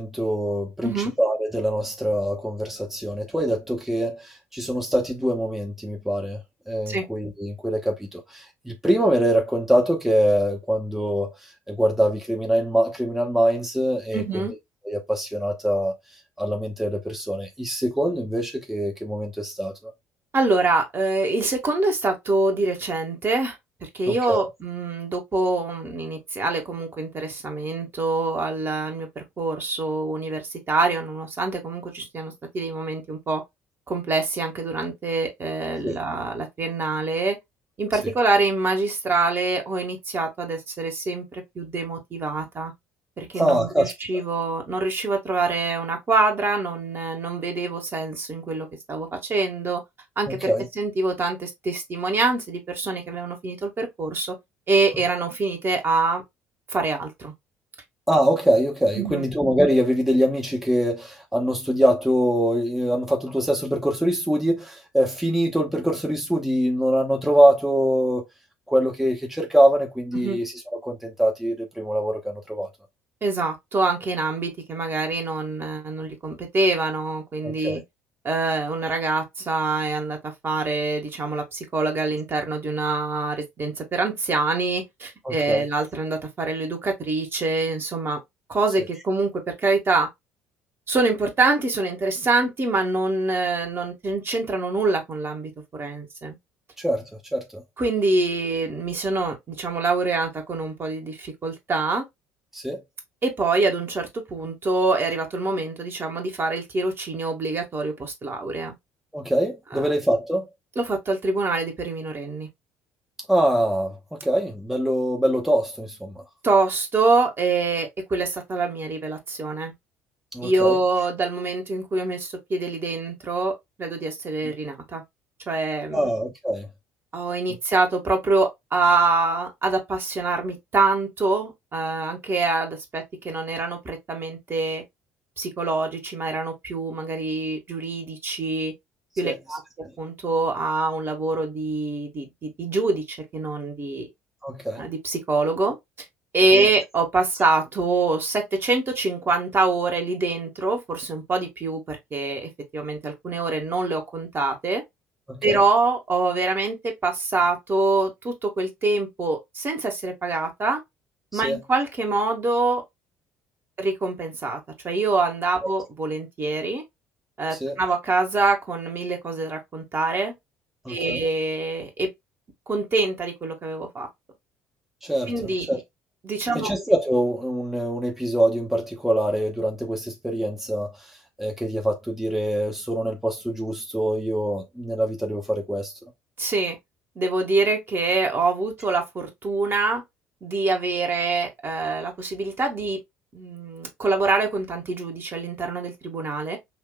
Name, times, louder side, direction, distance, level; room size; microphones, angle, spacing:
voice 1, 0.0-0.9 1.2-14.4 14.8-15.9 16.4-19.9 24.1-24.5 35.8-35.9 43.3-43.9 50.3-50.7 58.1-68.2 68.7-70.5 70.8-72.7 77.4-77.8 85.2-85.6 96.8-97.6 102.5-102.8 109.1-110.4 113.3-116.2 120.3-120.8 124.4-124.5 125.9-126.7 139.2-139.4 144.4-144.8 146.6-146.7 155.3-155.6 161.3-161.6 167.5-167.8 170.8-171.2 175.0-175.3 175.7-175.8 176.5-185.9, equal, 5° right, 1.1 m, -24 dB
voice 2, 0.8-1.1 6.9-7.0 14.1-14.5 20.3-23.6 23.9-33.4 33.9-37.4 37.8-42.7 43.2-49.8 50.2-54.4 54.7-56.2 56.7-57.3 58.9-59.3 70.2-70.4 73.2-77.8 78.2-88.2 88.5-90.1 90.9-96.4 97.8-102.0 103.2-108.7 109.7-109.9 110.7-112.5 116.4-119.7 120.4-125.0 125.5-126.1 127.1-134.8 135.4-138.7 139.2-139.6 140.0-144.1 144.8-145.7 146.3-154.8 155.4-160.8 161.3-162.8 163.8-166.8 167.4-170.3 170.9-172.1 172.7-174.1 175.3-175.7 176.2-176.7 186.4-186.8 187.1-190.0 190.4-193.0 193.3-196.6, right 3 dB, 35° right, 1.5 m, -25 dB
5.8 x 2.8 x 2.2 m
figure-of-eight pair, 50°, 7 cm